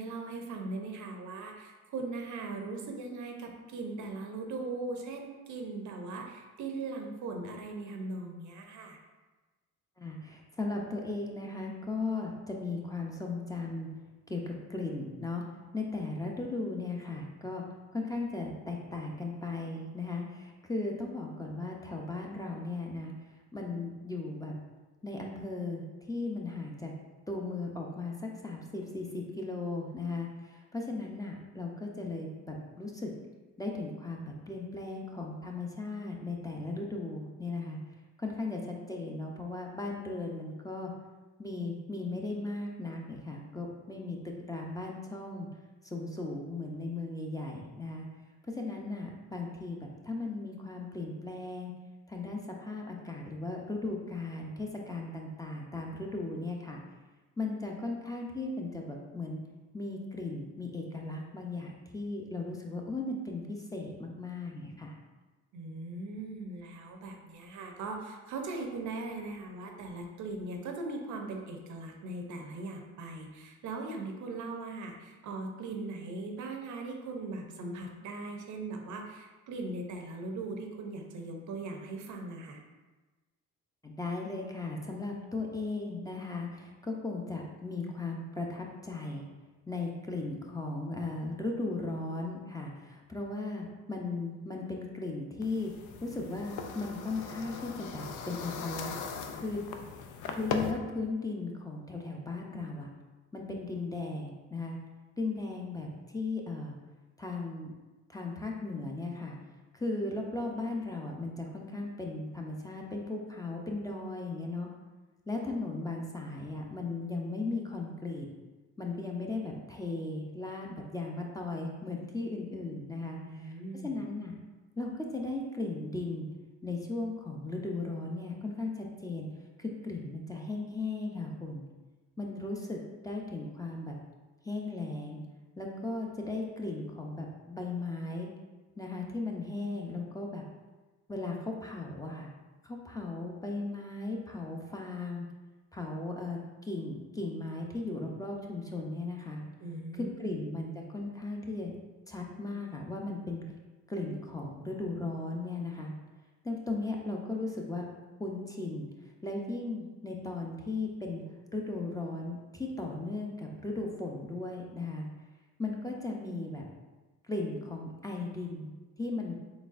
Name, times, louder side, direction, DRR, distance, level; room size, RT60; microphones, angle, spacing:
voice 1, 0.0-9.0 65.5-82.6 123.2-124.0 149.6-150.3, right 3 dB, 75° right, 3 dB, 0.7 m, -39 dB
voice 2, 10.0-13.9 14.3-15.4 15.7-17.6 17.9-23.1 23.5-24.5 25.0-27.0 27.3-33.1 33.6-37.8 38.2-40.9 41.4-45.5 45.8-48.1 48.5-51.7 52.1-56.8 57.4-59.4 59.7-65.0 83.8-89.3 89.7-95.7 96.0-99.6 100.4-102.9 103.3-104.8 105.2-106.7 107.2-107.7 108.1-109.4 109.7-114.7 115.3-118.3 118.8-124.3 124.8-126.3 126.6-129.3 129.6-131.6 132.2-133.9 134.4-135.2 135.6-138.3 138.8-140.4 141.1-142.3 142.6-145.3 145.7-146.4 146.7-149.4 149.9-151.7 152.1-153.4 153.9-155.9 156.4-157.9 158.2-158.9 159.2-161.2 161.5-165.0 165.6-166.6 167.2-168.7 169.0-169.3, left 3 dB, 10° left, -1 dB, 0.5 m, -37 dB
sound 1, 95.4-100.7, left 5 dB, 80° left, 0.5 m, -39 dB
4.0 x 3.3 x 2.5 m, 1.2 s
cardioid pair, 90°, 30 cm